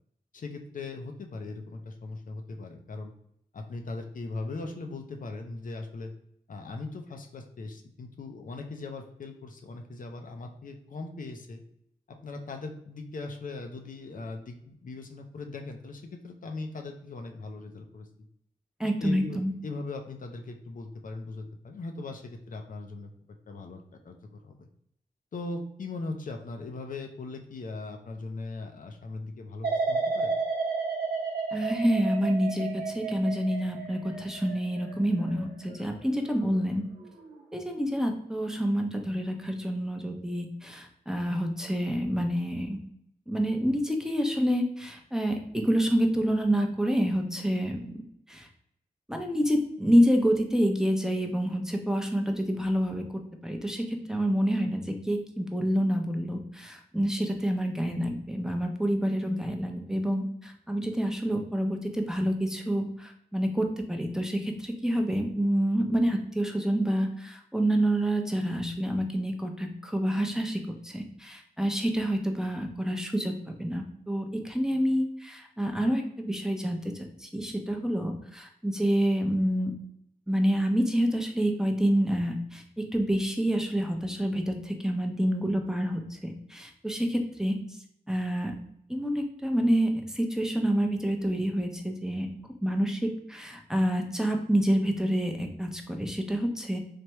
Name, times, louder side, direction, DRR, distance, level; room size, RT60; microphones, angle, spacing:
voice 1, 0.3-3.1 3.5-6.1 6.5-11.6 12.2-18.1 18.8-19.4 19.6-23.1 23.5-24.2 24.4-24.7 25.3-30.3, left 3 dB, 60° left, 4 dB, 0.5 m, -39 dB
voice 2, 18.8-19.5 31.5-36.8 37.5-42.8 43.3-47.8 48.3-48.5 49.1-79.7 80.3-87.6 88.1-88.5 88.9-92.3 92.6-96.8, equal, 5° right, 2 dB, 0.6 m, -28 dB
sound 1, 29.6-36.6 37.0-37.4, right 4 dB, 80° right, 0.8 m, -33 dB
3.3 x 2.2 x 2.9 m, 0.71 s
cardioid pair, 45°, 16 cm